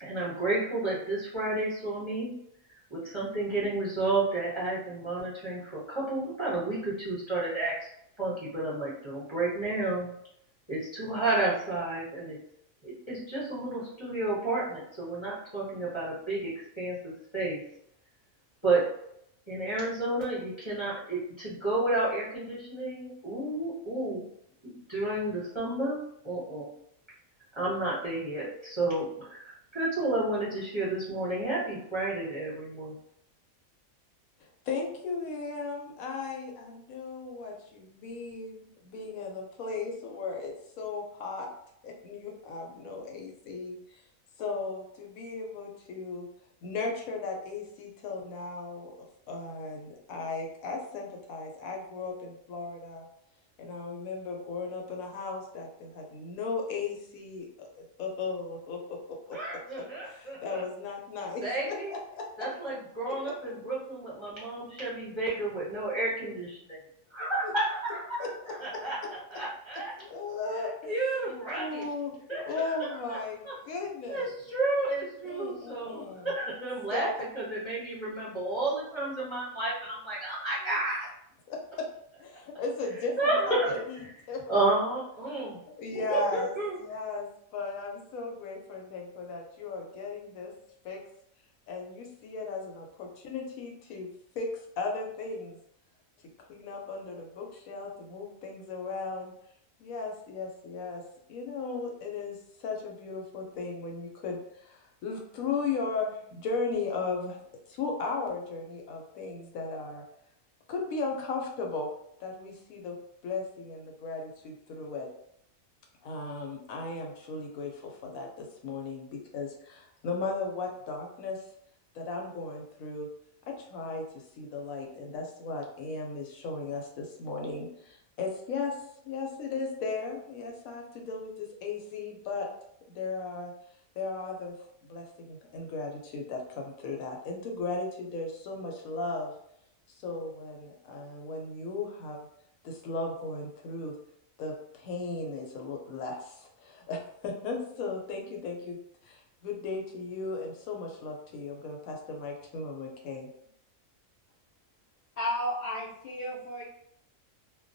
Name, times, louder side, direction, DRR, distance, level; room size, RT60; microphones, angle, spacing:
voice 1, 0.0-2.3 2.9-7.9 8.2-10.1 10.7-12.4 12.8-17.6 18.6-18.8 19.5-24.2 24.6-26.0 26.2-26.7 27.5-29.4 29.7-33.0 59.3-60.6 61.4-61.9 62.4-66.8 67.1-68.3 68.6-69.9 70.8-71.8 72.3-73.2 73.4-73.5 74.1-81.1 83.2-84.1 84.5-85.6 85.9-86.8, right 2 dB, 25° right, -7 dB, 0.7 m, -31 dB
voice 2, 34.4-41.5 41.8-44.0 44.4-46.3 46.6-48.9 49.3-53.1 53.6-59.0 59.3-59.4 60.0-62.3 68.2-68.5 70.0-72.1 72.5-74.3 75.2-76.3 76.9-77.1 80.7-80.8 81.5-81.9 82.2-84.6 85.8-90.5 90.8-91.0 91.7-94.1 94.3-94.5 94.8-95.6 96.5-99.3 99.8-101.0 101.3-107.4 107.7-110.0 110.7-111.9 112.2-113.0 113.2-115.1 116.0-121.4 121.9-123.1 123.5-128.8 129.0-132.5 132.9-133.5 134.0-134.5 134.8-139.3 139.9-142.3 142.6-143.9 144.4-148.8 149.0-153.3, left 4 dB, 80° left, 1 dB, 1.0 m, -36 dB
voice 3, 155.2-156.6, equal, 65° left, -5 dB, 0.5 m, -33 dB
2.2 x 2.2 x 2.5 m, 0.72 s
omnidirectional pair, 1.5 m